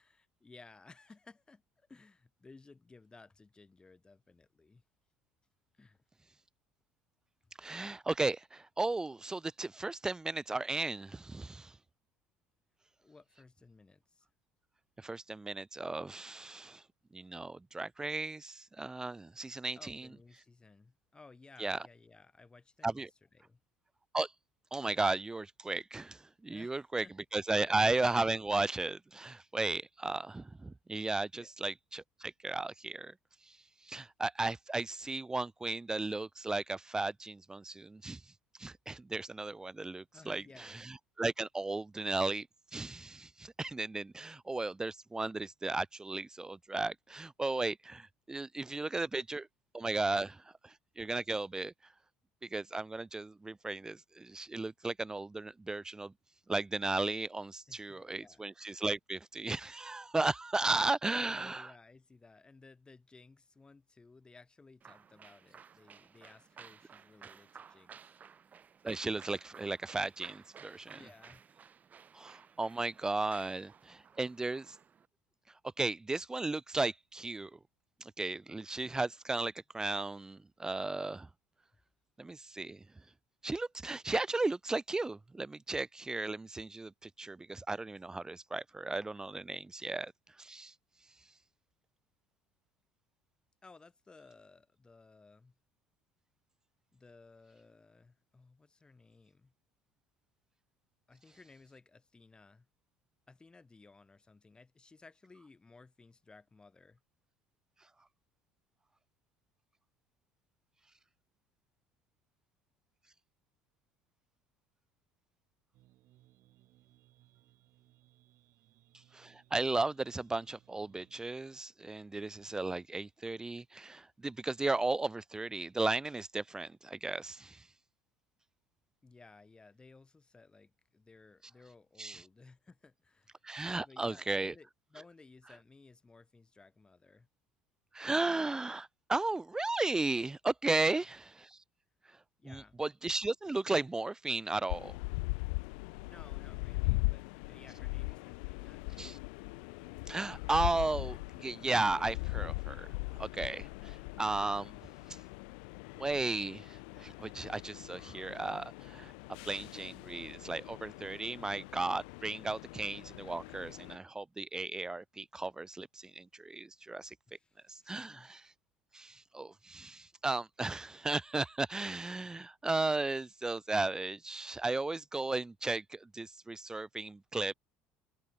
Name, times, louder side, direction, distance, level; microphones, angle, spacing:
voice 1, 0.0-4.8 5.7-6.0 7.4-7.5 13.0-14.3 19.8-23.6 26.5-27.1 27.5-27.8 31.3-31.5 33.9-34.0 40.1-40.8 57.7-58.4 61.0-68.1 70.8-71.5 93.6-95.6 96.9-99.5 101.1-102.7 103.3-107.0 129.0-133.4 133.8-137.3 140.7-141.1 142.4-142.8 146.0-149.4 167.3-168.3, left 3 dB, 20° left, 6.9 m, -58 dB
voice 2, 7.6-11.7 15.0-16.8 17.1-20.1 21.6-21.8 22.8-23.1 24.1-24.3 24.7-27.1 27.3-33.1 33.5-33.6 33.8-38.2 38.6-40.4 40.8-42.5 42.7-49.5 49.7-51.7 52.4-56.1 56.5-61.7 68.8-71.0 72.1-74.8 75.8-77.6 78.0-81.3 82.2-82.8 83.4-90.1 90.4-90.7 119.1-127.6 132.0-132.2 133.4-134.5 137.9-141.2 142.5-145.0 149.0-149.2 150.1-152.9 153.2-154.7 156.0-159.1 159.4-167.1 167.7-168.4 168.9-177.5, right 2 dB, 15° right, 1.0 m, -35 dB
sound 1, 64.8-75.1, right 7 dB, 35° right, 1.8 m, -56 dB
sound 2, 115.7-121.2, right 16 dB, 65° right, 5.3 m, -66 dB
sound 3, 144.7-164.0, left 31 dB, 85° left, 0.5 m, -40 dB
supercardioid pair, 95°, 5 cm